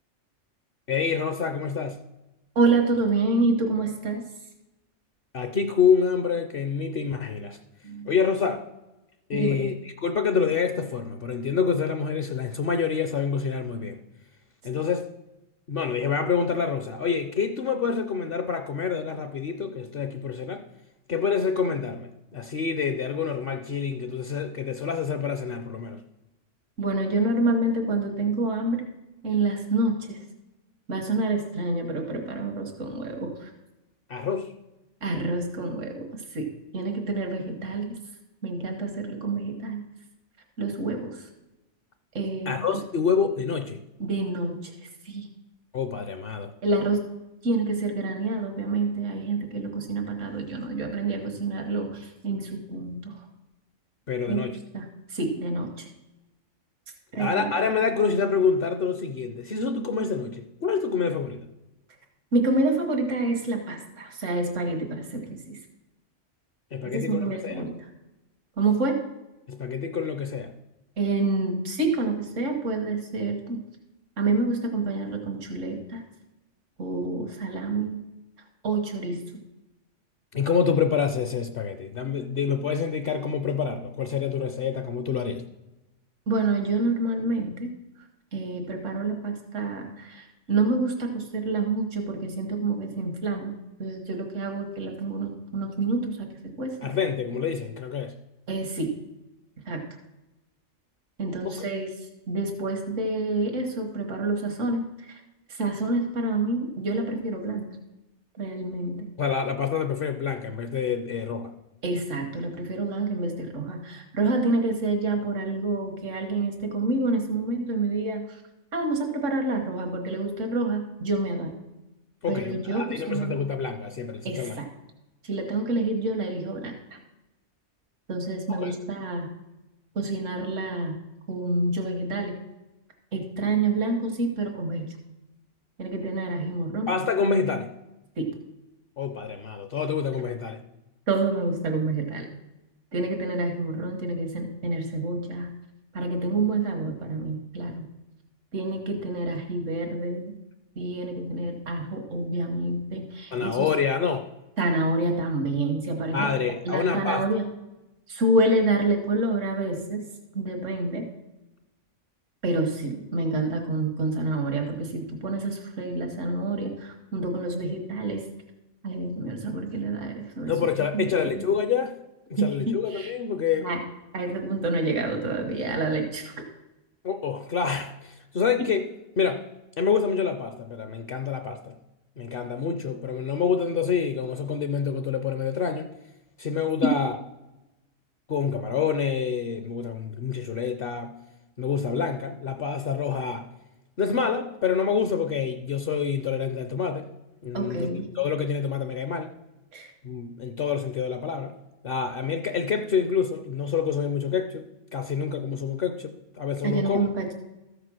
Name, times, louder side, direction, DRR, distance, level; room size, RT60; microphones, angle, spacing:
voice 1, 0.9-2.0 5.3-7.6 8.1-8.6 9.3-14.0 14.6-15.1 15.7-20.7 21.1-26.0 34.1-34.5 42.5-43.8 45.7-46.5 54.1-54.6 57.2-61.5 66.7-67.6 69.5-70.5 80.3-85.4 96.8-98.1 101.4-101.7 109.2-111.5 122.2-124.6 128.5-128.8 136.9-137.7 139.0-140.6 153.3-154.3 156.1-157.3 170.5-171.9 172.3-173.7 177.0-178.9 179.2-179.5 179.8-181.8 182.2-185.9 186.4-187.2 188.3-191.1 191.6-193.5 194.0-197.1 197.4-197.9 198.1-199.3 200.0-201.5 201.8-204.7 204.9-207.0, left 6 dB, 55° left, 8 dB, 0.8 m, -27 dB
voice 2, 2.5-4.2 7.8-8.1 9.3-9.7 26.8-28.8 29.2-30.2 30.9-33.5 35.0-36.5 36.7-38.0 38.4-39.8 40.6-41.3 42.1-42.8 44.0-45.3 46.6-47.0 47.4-53.2 54.3-54.4 54.7-55.9 57.1-57.5 62.3-65.6 66.8-67.7 68.6-68.9 71.0-73.6 74.2-76.0 76.8-78.0 78.6-79.2 86.3-87.7 88.3-93.5 93.8-96.8 98.5-98.9 99.7-99.8 101.2-101.9 102.3-105.2 105.5-107.7 108.4-109.1 111.8-118.4 118.7-121.5 122.3-123.3 124.2-124.7 125.2-127.0 128.1-129.3 129.9-130.9 131.3-132.3 133.1-134.9 135.8-136.9 138.2-138.3 141.1-142.3 142.9-145.5 145.9-147.9 148.5-150.4 150.8-153.7 154.6-156.4 156.6-157.4 158.1-160.0 160.3-161.1 162.4-168.2 168.8-170.5 170.9-171.4 172.4-173.1 173.6-173.8 174.1-176.4 186.8-186.9 197.5-198.0 199.7-199.9 206.6-207.3, right 2 dB, 90° right, 3 dB, 1.6 m, -27 dB
13.5 x 5.0 x 6.2 m, 0.98 s
omnidirectional pair, 1.2 m